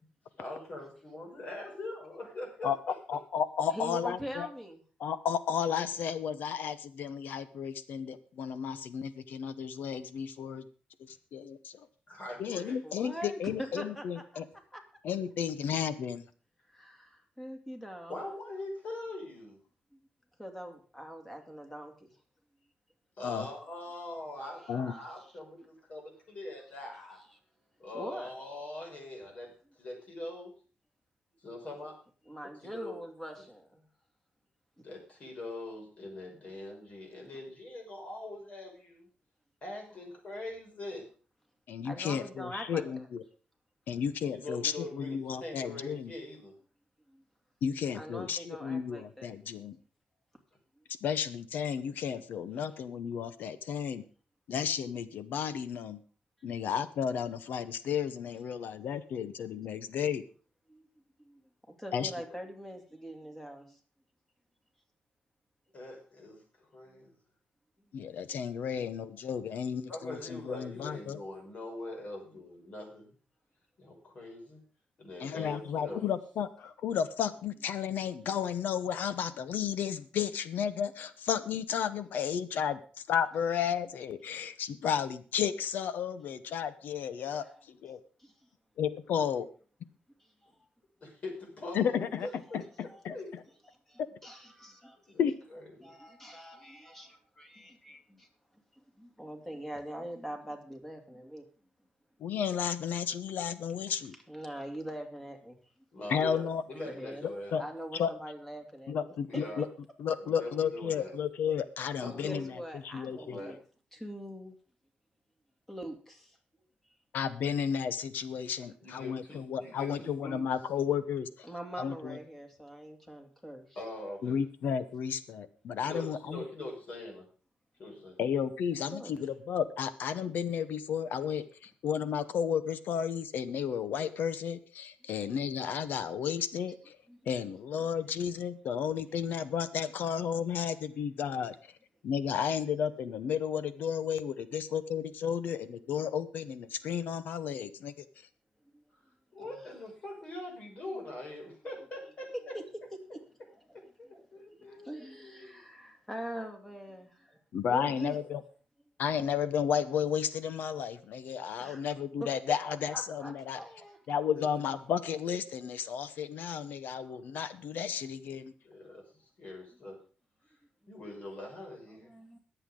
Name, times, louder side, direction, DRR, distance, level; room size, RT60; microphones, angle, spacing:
voice 1, 0.4-3.0 12.1-12.8 13.1-13.2 18.1-19.6 23.2-27.2 27.8-30.5 31.4-31.9 32.6-33.0 34.8-39.1 39.6-41.1 44.3-46.6 65.7-67.1 69.9-73.1 73.8-74.6 75.0-76.1 91.0-92.6 93.1-93.3 95.1-95.2 95.8-95.9 105.9-107.5 109.3-109.6 110.2-111.1 112.0-112.5 113.2-113.6 118.8-120.4 123.8-124.4 125.8-127.3 127.8-128.2 149.3-152.5 154.0-155.6 157.8-157.9 158.2-158.3 164.3-164.5 168.6-170.0 170.9-172.1, left 2 dB, 50° left, 0 dB, 5.8 m, -43 dB
voice 2, 3.1-4.5 5.0-10.7 11.0-11.9 12.4-14.5 15.0-16.2 23.2-23.5 24.7-24.9 41.7-43.2 43.9-46.1 47.6-49.8 51.0-54.0 54.5-56.0 56.4-60.2 61.9-62.1 67.9-71.2 75.2-88.0 88.8-89.5 91.7-92.3 92.5-93.4 95.2-95.3 102.2-104.1 106.1-106.6 107.5-107.6 107.9-108.1 108.9-109.7 110.0-113.4 117.1-121.5 121.8-122.2 124.2-126.4 128.2-137.0 137.3-141.6 142.0-148.0 157.5-158.4 159.0-163.6 164.1-168.5, left 8 dB, 90° left, 13 dB, 0.9 m, -33 dB
voice 3, 3.7-4.8 12.8-14.2 14.7-14.8 16.7-18.2 19.9-20.0 20.4-22.1 27.9-28.3 32.3-33.9 41.8-43.1 47.1-47.2 47.9-49.3 60.7-60.9 61.2-61.4 61.7-63.8 87.4-87.6 88.2-88.3 90.4-90.7 92.9-93.0 93.9-95.0 95.8-98.3 98.8-101.4 104.3-105.6 106.9-107.3 107.6-109.4 112.0-113.6 113.9-114.5 115.7-116.4 121.4-123.7 128.9-129.1 137.1-137.2 146.0-146.1 148.7-148.8 149.4-149.6 152.5-152.6 153.1-153.2 153.5-153.7 154.1-157.4 157.7-158.2 161.6-161.8 162.2-162.3 162.7-164.0 167.1-167.2 170.8-171.1 171.9-172.4, equal, 10° left, 3 dB, 2.7 m, -43 dB
22.0 x 8.1 x 3.8 m, 0.38 s
cardioid pair, 115°, 3 cm